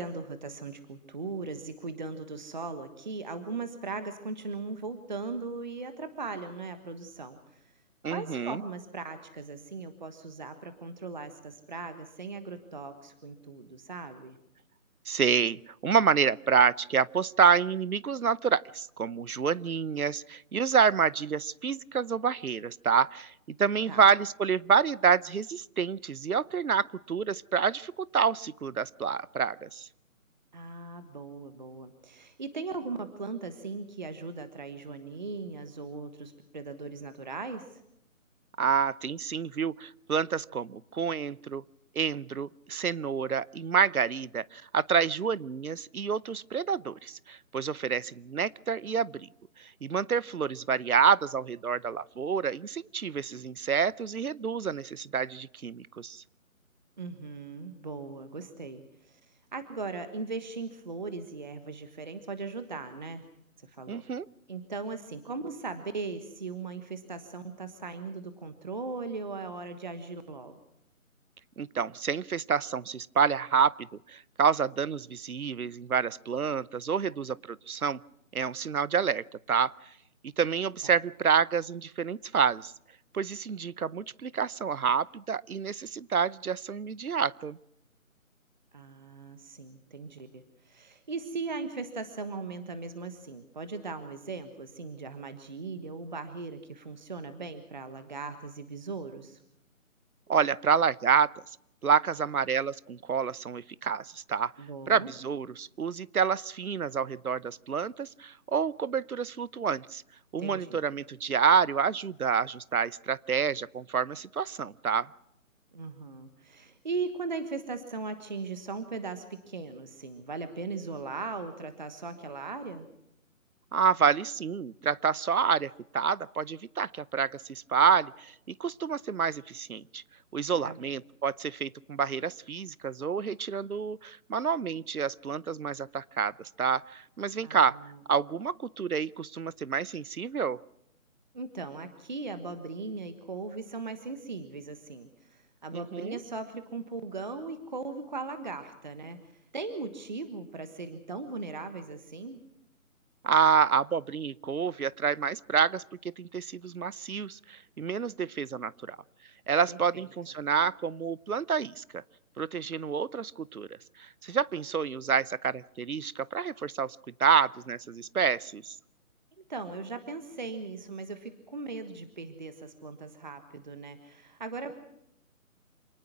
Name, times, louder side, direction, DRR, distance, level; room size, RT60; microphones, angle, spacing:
voice 1, 0.0-7.7 8.1-14.4 23.9-24.0 30.5-37.7 57.0-63.2 63.6-64.0 64.5-70.5 80.8-80.9 88.7-99.4 104.6-105.1 110.4-110.8 115.7-122.9 130.6-130.9 137.4-137.6 141.3-152.4 159.7-159.8 169.5-174.7, right 4 dB, 35° right, 9 dB, 1.4 m, -38 dB
voice 2, 8.0-8.6 15.1-23.3 23.6-29.9 38.6-41.6 41.9-49.3 49.6-56.2 63.9-64.3 71.6-78.0 78.3-79.7 80.4-82.7 83.1-87.6 100.3-101.3 101.8-104.5 104.9-110.0 110.3-115.1 123.7-130.0 130.3-137.8 138.1-140.6 145.7-146.2 153.2-155.8 156.2-159.0 159.5-162.0 162.4-168.7, right 6 dB, 85° right, 22 dB, 0.8 m, -28 dB
27.5 x 19.5 x 6.0 m, 0.80 s
figure-of-eight pair, 170°, 42 cm